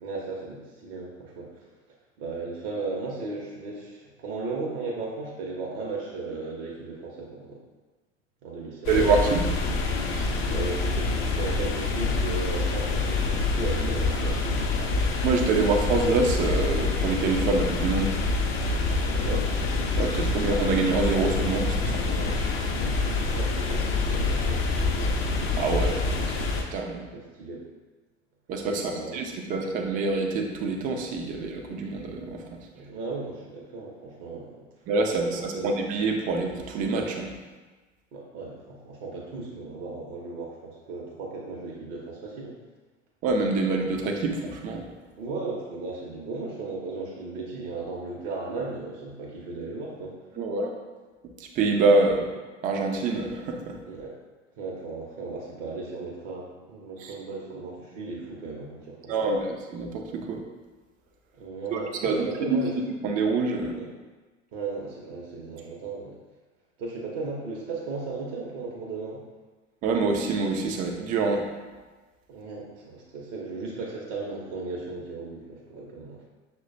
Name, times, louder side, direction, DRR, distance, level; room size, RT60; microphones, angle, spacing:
voice 1, 0.0-1.7 2.2-7.6 8.4-8.9 10.4-15.1 19.1-19.5 22.7-25.2 26.0-26.4 26.9-27.6 28.7-29.2 32.7-34.6 35.1-35.7 38.1-42.6 45.2-50.1 52.1-52.2 53.9-54.1 54.6-59.1 61.3-62.7 63.8-63.9 64.5-66.2 66.8-69.2 72.3-76.3, right 3 dB, 50° right, -3 dB, 0.7 m, -36 dB
sound 1, 8.8-26.6, left 3 dB, 35° left, 0.5 m, -26 dB
voice 2, 8.9-9.5 15.2-18.1 20.0-22.4 25.6-26.0 26.7-27.1 28.5-32.4 34.9-37.3 43.2-44.9 50.4-50.7 51.4-52.2 52.6-53.8 57.0-57.1 59.1-60.4 61.7-62.6 63.0-63.8 69.8-71.5, right 3 dB, 25° right, 2 dB, 0.4 m, -26 dB
6.1 x 2.2 x 2.5 m, 1.3 s
figure-of-eight pair, 75°, 38 cm